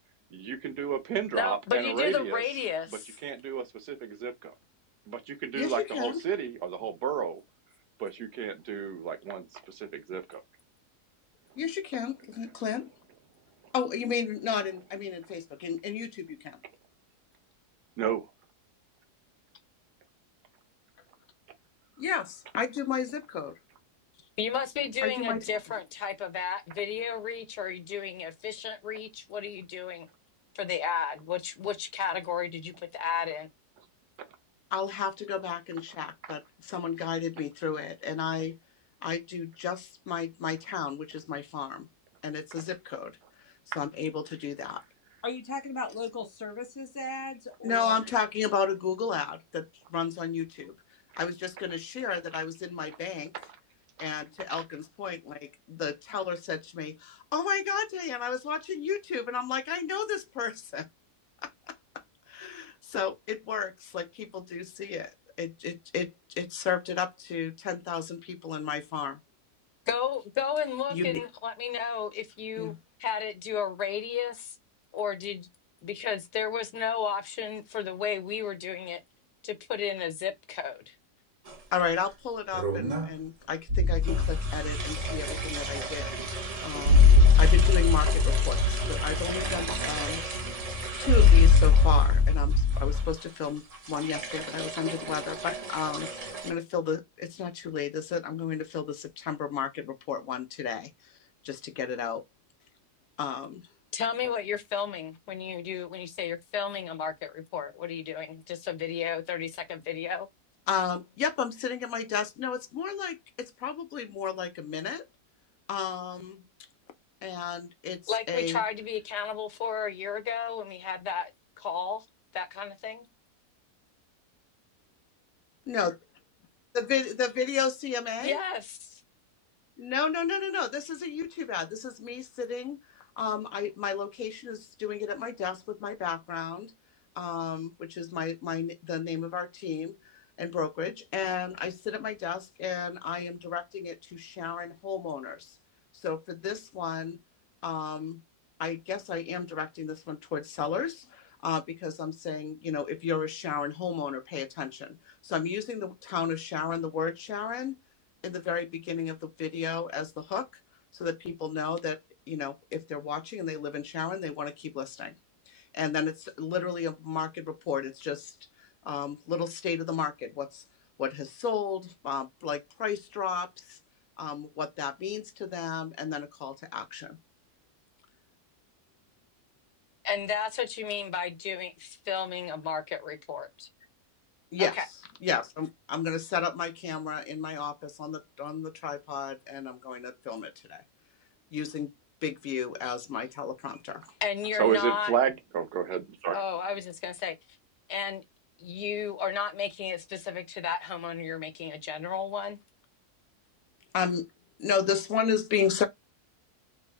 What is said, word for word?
You can do a pin drop no, but and you a do radius, the radius, but you can't do a specific zip code. But you can do yes, like the can. whole city or the whole borough, but you can't do like one specific zip code. Yes, you can, Clint. Oh, you mean not in? I mean in Facebook. In, in YouTube, you can. No. Yes, I do my zip code. You must be doing do a different type of ad, video reach, or are you doing efficient reach? What are you doing for the ad? Which which category did you put the ad in? I'll have to go back and check, but someone guided me through it, and I I do just my, my town, which is my farm, and it's a zip code, so I'm able to do that. Are you talking about local services ads? Or? No, I'm talking about a Google ad that runs on YouTube. I was just going to share that I was in my bank, and to Elkin's point, like the teller said to me, "Oh my God, Diane, I was watching YouTube," and I'm like, "I know this person." So it works. Like people do see it. It it it it served it up to ten thousand people in my farm. Go go and look you, and let me know if you yeah. had it do a radius or did because there was no option for the way we were doing it to put in a zip code. All right, I'll pull it up and, and I think I can click edit and see everything that I did. Um, I've been doing market reports, but I've only done um, two of these so far, and I'm I was supposed to film one yesterday, but I was under the weather. But um, I'm going to fill the. It's not too late, is it? I'm going to fill the September market report one today, just to get it out. Um, Tell me what you're filming when you do when you say you're filming a market report. What are you doing? Just a video, thirty second video? Um, yep, I'm sitting at my desk. No, it's more like, it's probably more like a minute. Um, and it's like a, we tried to be accountable for a year ago when we had that call, that kind of thing. No, the vid the video C M A? Yes. No, no, no, no, no. This is a YouTube ad. This is me sitting. Um, I, my location is doing it at my desk with my background, um, which is my, my, the name of our team and brokerage, and I sit at my desk and I am directing it to Sharon homeowners. So for this one, um, I guess I am directing this one towards sellers uh, because I'm saying, you know, if you're a Sharon homeowner, pay attention. So I'm using the town of Sharon, the word Sharon, in the very beginning of the video as the hook so that people know that, you know, if they're watching and they live in Sharon, they want to keep listening. And then it's literally a market report. It's just Um, little state of the market, what's what has sold, um, like price drops, um, what that means to them, and then a call to action. And that's what you mean by doing filming a market report. Yes, okay. yes. I'm I'm going to set up my camera in my office on the on the tripod, and I'm going to film it today, using Big View as my teleprompter. And you're so not. So is it flagged? Oh, go ahead. Sorry. Oh, I was just going to say, and. You are not making it specific to that homeowner. You're making a general one. Um, no, this one is being.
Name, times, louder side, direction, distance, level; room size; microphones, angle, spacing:
voice 1, 0.3-2.4 2.9-4.5 5.1-7.4 8.0-10.4 18.0-18.3 54.0-54.1 54.5-54.6 194.6-196.4, right 8 dB, 80° right, 1.3 m, -31 dB
voice 2, 1.3-3.1 24.4-30.1 30.5-33.5 69.9-72.7 73.0-74.5 74.9-75.5 75.8-79.0 79.4-80.9 103.9-110.3 118.1-121.3 121.6-122.0 122.3-123.0 128.2-129.0 180.0-183.7 184.6-184.8 192.8-192.9 194.2-195.1 196.3-197.3 197.9-198.2 198.6-202.6, left 8 dB, 85° left, 1.4 m, -33 dB
voice 3, 5.5-6.2 11.6-12.9 13.7-16.6 22.0-23.5 25.0-25.4 34.7-38.6 39.0-41.9 42.2-43.1 43.4-44.8 47.6-50.7 51.2-53.3 54.0-60.9 61.4-61.8 62.3-65.1 65.4-66.1 66.4-69.2 70.9-71.2 72.6-72.8 81.7-86.1 86.6-87.1 87.4-90.2 91.0-101.1 101.4-102.2 103.2-103.6 110.7-115.0 115.7-116.4 117.2-118.0 118.3-118.6 125.7-126.0 126.7-128.4 129.8-136.7 137.2-145.6 145.9-147.2 147.6-148.2 148.6-157.8 158.2-160.5 160.9-162.0 162.3-165.1 165.5-170.6 171.0-173.8 174.2-177.2 184.5-184.7 185.2-190.8 191.5-191.9 192.2-194.0 203.9-204.3 204.6-205.9, left 7 dB, 70° left, 0.9 m, -33 dB
voice 4, 45.2-48.0, left 3 dB, 25° left, 0.4 m, -36 dB
sound 1, 81.4-82.1 82.5-83.2 84.0-96.5, right 4 dB, 65° right, 0.3 m, -36 dB
sound 2, 83.7-93.1, left 4 dB, 45° right, 1.3 m, -21 dB
3.3 x 2.5 x 3.3 m
omnidirectional pair, 1.7 m